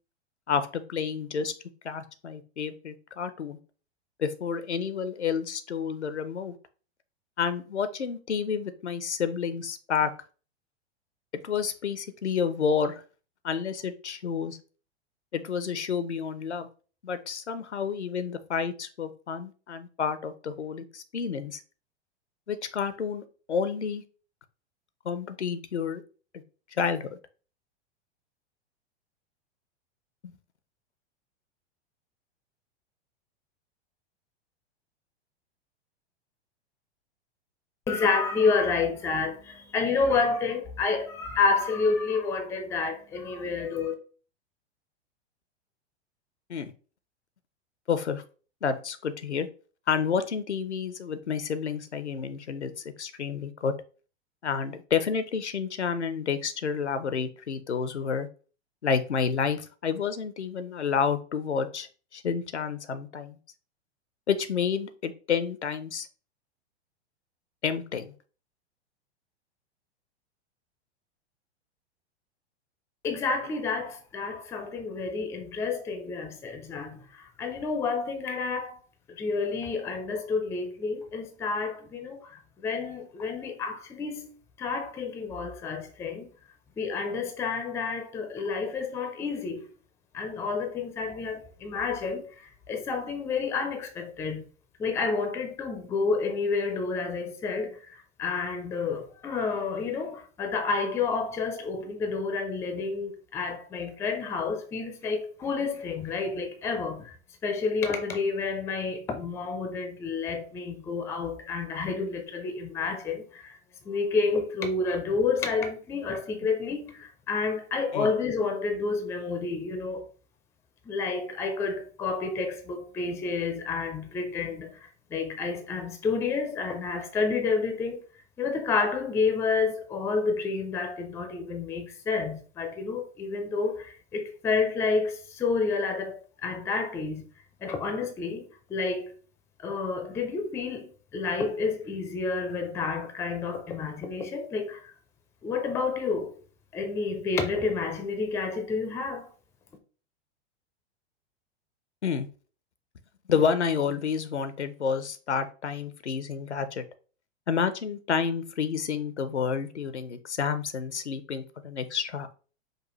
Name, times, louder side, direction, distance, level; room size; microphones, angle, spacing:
voice 1, 0.5-1.5 1.8-3.6 4.2-6.5 7.4-10.1 11.4-13.0 13.4-14.6 15.3-16.7 17.0-21.6 22.5-24.0 25.0-26.0 26.3-26.4 26.8-27.2 46.5-46.7 47.9-48.2 48.6-49.5 49.9-53.7 54.4-58.3 58.8-63.4 64.3-66.1 67.6-68.1 117.9-118.1 152.0-152.3 153.3-156.8 157.5-162.3, left 6 dB, 80° left, 0.6 m, -30 dB
voice 2, 37.9-43.9 73.0-78.8 79.1-86.3 86.8-89.7 90.1-94.4 94.8-107.2 107.4-113.6 113.8-120.1 120.8-128.0 128.4-137.2 137.6-139.1 139.6-144.9 145.4-146.4 146.7-149.3, left 4 dB, 10° left, 0.4 m, -29 dB
5.0 x 2.2 x 3.0 m
figure-of-eight pair, 95°, 34 cm